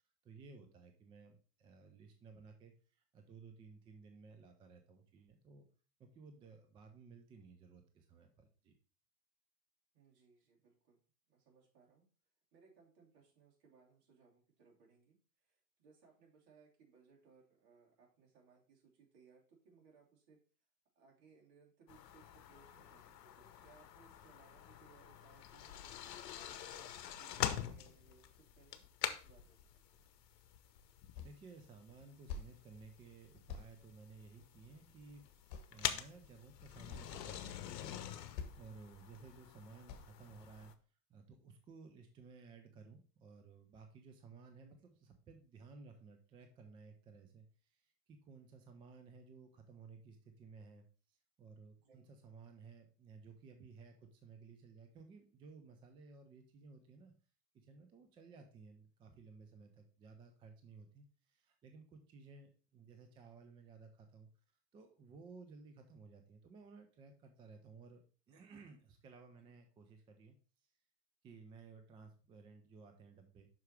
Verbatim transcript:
तो ये होता है कि मैं अ, लिस्ट ना बना के अ, दो दो तीन तीन दिन में लाता रहता हूँ चीज़ें, तो क्योंकि वो द बाद में मिलती नहीं है ज़रूरत के समय पर। जी। जी, जी, बिल्कुल, मैं समझ पा रहा हूँ। मेरा एक अंतिम प्रश्न है, उसके बाद हम सुझावों की तरफ बढ़ेंगे। जैसा आपने बताया कि बजट और अ, आपने सामान की सूची तैयार तो की, मगर आप उसे आगे निरंतर रूप से इसका प्रयोग कर नहीं सकते। तो क्या आपने इसके अलावा भी कोई और उपाय अपनाए हैं, जिससे आप चीज़ों को सीमित और व्यवस्थित कर लें? इस बारे में बताएँ। देखिए, सामान को सीमित करने के उपाय तो मैंने यही किए हैं कि अ, मैं ना ज़रूरत का सामान खरीदता हूँ और जैसे जो सामान ख़त्म हो रहा है अ, तो उसको लिस्ट में ऐड करूँ और बाकी जो सामान है मतलब सब पे ध्यान रखना, ट्रैक करना है एक तरह से कि कौन-सा सामान है जो ख़त्म होने की स्थिति में है और जी, कौन-सा सामान है अ, जो कि अभी है, कुछ समय के लिए चल जाए। क्योंकि जो मसाले और ये चीज़ें होती हैं ना किचन में, तो वो चल जाती हैं काफ़ी लंबे समय तक, ज़्यादा खर्च नहीं होती। लेकिन कुछ चीज़ें जैसे चावल मैं ज़्यादा खाता हूँ, तो वो जल्दी ख़त्म हो जाती हैं। तो मैं उन्हें ट्रैक करता रहता हूँ और उसके अलावा मैंने कोशिश करी है कि मैं ट्रांसपेरेंट जो आते हैं डब्बे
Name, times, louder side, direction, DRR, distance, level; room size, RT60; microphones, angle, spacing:
voice 1, 0.2-5.7 6.0-8.7 31.2-38.1 38.6-40.7 41.1-57.1 57.5-64.3 64.7-68.0 68.3-70.3 70.6-70.7 71.2-73.5, right 4 dB, 10° right, 5 dB, 0.3 m, -57 dB
voice 2, 9.9-11.0 11.3-12.0 12.5-15.2 15.4-20.4 20.9-25.8 26.3-29.6 51.8-52.0 69.4-69.5, right 5 dB, 50° right, -1 dB, 3.0 m, -67 dB
sound 1, 21.9-40.7, left 10 dB, 75° left, 0.9 m, -46 dB
sound 2, 31.1-31.5 31.8-32.5 32.9-33.1 33.5-33.7 34.9-35.0 35.5-35.9 36.4-36.5 36.7-37.1 37.8-38.0 38.3-38.7 39.1-39.3 39.9-40.2, left 6 dB, 50° left, 1.5 m, -47 dB
6.1 x 4.7 x 4.5 m, 0.37 s
hypercardioid pair, 105°, 49 cm